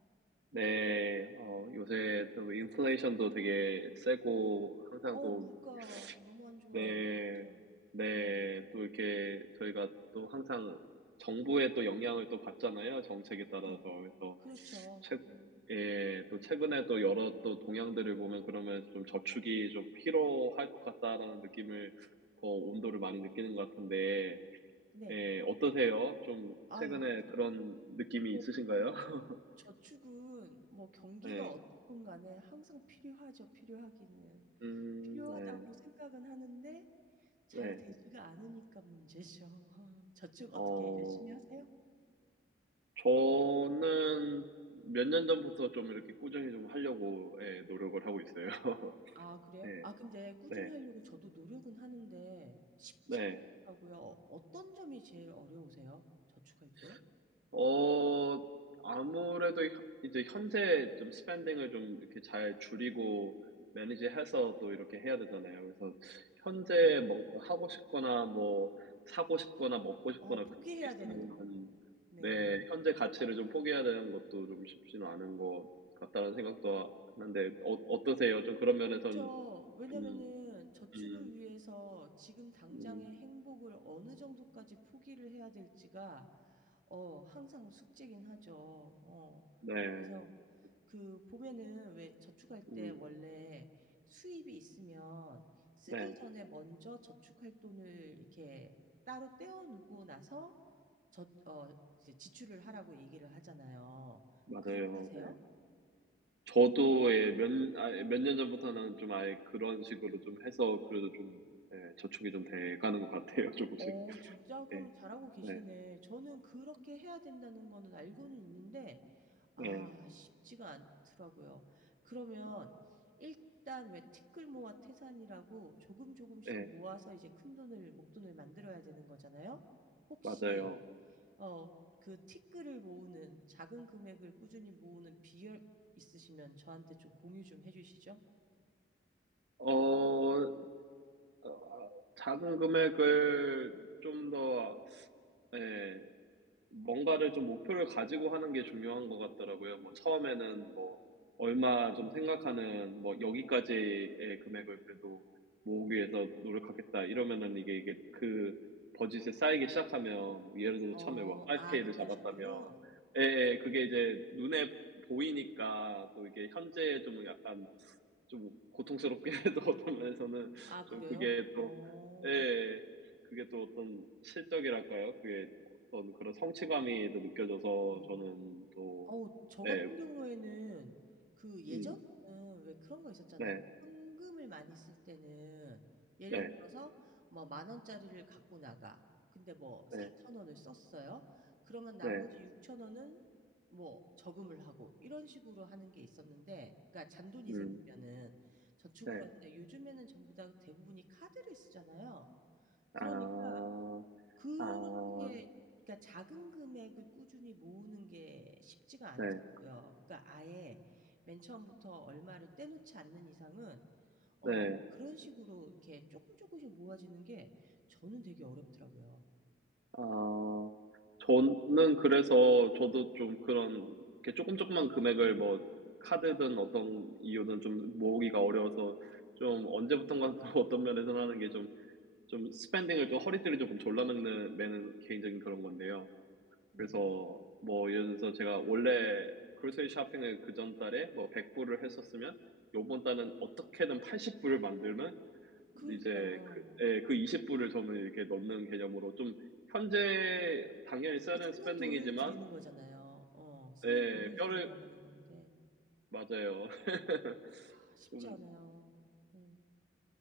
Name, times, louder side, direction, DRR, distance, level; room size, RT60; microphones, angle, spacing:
voice 1, 0.5-5.5 5.9-6.0 6.7-7.5 7.9-10.8 11.2-14.4 14.7-15.2 15.7-21.9 22.4-24.4 25.1-29.4 31.2-31.5 34.6-35.6 37.5-37.8 40.5-41.3 43.0-44.4 44.7-48.9 49.6-49.8 50.5-50.7 53.1-53.4 56.8-57.0 57.5-58.4 58.8-63.3 63.7-68.7 69.1-70.4 71.0-71.7 72.2-75.7 76.1-76.9 77.2-79.3 79.9-80.2 80.9-81.3 82.7-83.1 89.6-90.2 92.7-93.0 95.9-96.1 104.5-105.3 106.5-111.4 111.7-113.8 114.7-114.8 115.4-115.6 119.6-119.9 126.5-126.7 130.2-130.8 139.6-140.7 141.4-145.0 145.5-146.1 146.7-151.0 151.4-155.2 155.7-158.5 158.9-162.7 163.1-164.7 165.1-167.7 168.3-171.7 172.2-172.8 173.3-175.5 175.9-179.1 179.6-179.9 181.7-181.9 183.4-183.6 186.3-186.5 189.9-190.1 192.0-192.2 197.5-197.8 199.1-199.2 202.9-204.0 204.6-205.4 209.2-209.4 214.4-214.8 219.9-220.7 221.2-223.9 224.2-225.6 226.0-229.1 229.4-231.7 232.3-236.1 236.8-239.3 239.6-242.3 242.7-243.3 243.7-245.1 245.8-246.4 246.8-249.3 249.7-252.4 253.8-254.7 256.1-257.7 258.1-258.4, right 3 dB, 70° right, 9 dB, 1.0 m, -35 dB
voice 2, 5.1-7.1 7.4-7.7 8.1-8.5 13.6-13.8 14.4-15.5 24.9-25.1 26.7-27.1 28.3-28.4 29.6-31.6 31.9-34.5 35.1-36.8 37.5-41.7 49.1-53.2 53.7-56.0 56.3-57.0 66.7-66.8 70.2-71.2 72.1-72.4 79.1-89.4 90.0-90.3 90.9-93.7 94.1-95.4 95.8-98.7 99.1-100.5 101.1-101.7 102.0-104.2 104.6-105.4 113.8-119.0 119.3-122.7 123.2-123.4 123.6-124.0 124.3-129.6 130.1-130.7 131.4-131.7 132.0-135.6 136.0-138.2 152.0-152.1 160.9-162.8 163.8-163.9 170.7-171.3 171.6-172.3 177.9-178.1 179.1-180.9 181.4-183.5 183.8-185.8 186.2-189.0 189.3-193.2 193.7-202.3 203.0-203.6 204.4-205.5 205.9-209.3 209.6-213.8 214.4-214.7 215.0-217.5 217.9-219.2 225.2-225.3 236.7-236.9 245.8-246.7 251.3-255.6 257.7-259.0 259.3-259.6, right 1 dB, 45° right, 6 dB, 1.4 m, -50 dB
29.5 x 26.5 x 7.5 m, 2.1 s
head